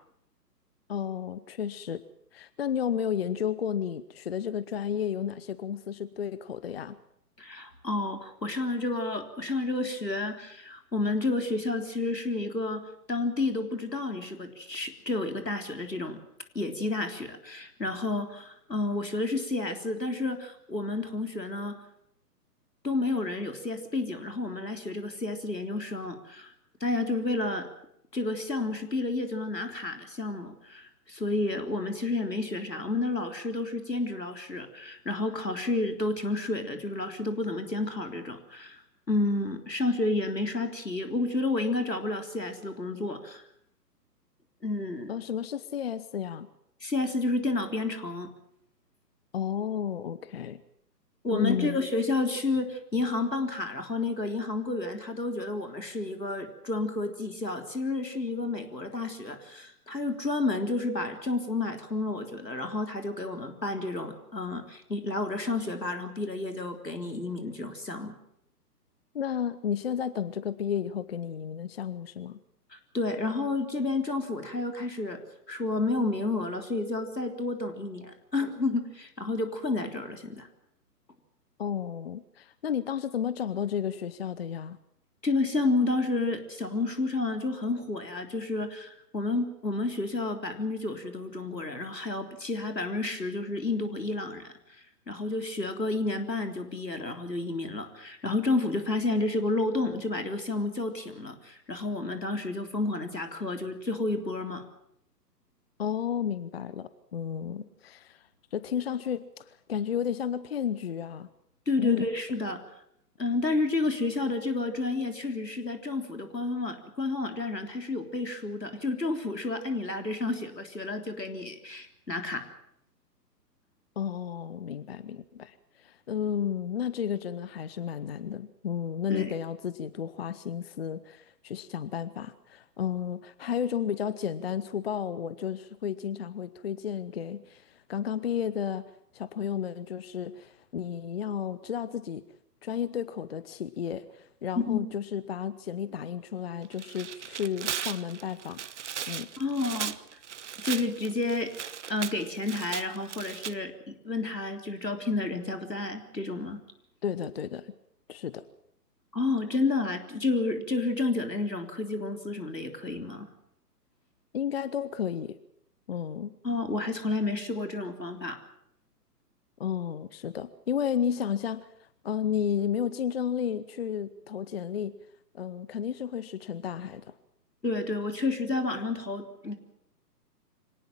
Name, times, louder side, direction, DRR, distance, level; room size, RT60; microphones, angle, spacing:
voice 1, 0.9-2.0 2.3-7.0 45.1-46.5 49.3-50.6 51.3-51.8 69.1-72.4 81.6-84.8 105.8-108.2 108.5-111.3 111.8-112.0 124.0-138.8 139.1-142.2 142.6-148.6 149.1-149.3 157.0-157.7 158.1-158.4 164.3-165.4 165.9-166.3 169.6-171.7 172.0-175.0 175.3-177.1, left 8 dB, 40° left, 16 dB, 0.8 m, -32 dB
voice 2, 7.4-12.8 13.1-16.2 16.6-21.8 22.8-26.5 26.8-27.7 28.1-38.8 39.1-43.4 44.6-45.1 46.8-48.3 51.2-68.1 72.7-75.2 75.5-80.5 85.2-94.5 95.1-104.6 107.4-107.7 111.7-112.6 113.2-122.4 129.1-129.3 144.6-144.9 149.4-149.9 150.6-151.5 151.9-156.6 159.1-163.3 166.4-168.4 177.6-179.5, left 2 dB, 85° left, 6 dB, 3.7 m, -30 dB
Tearing, 146.6-153.5, right 8 dB, 45° right, 1.0 m, -37 dB
25.0 x 18.5 x 7.6 m, 0.76 s
figure-of-eight pair, 130°, 49 cm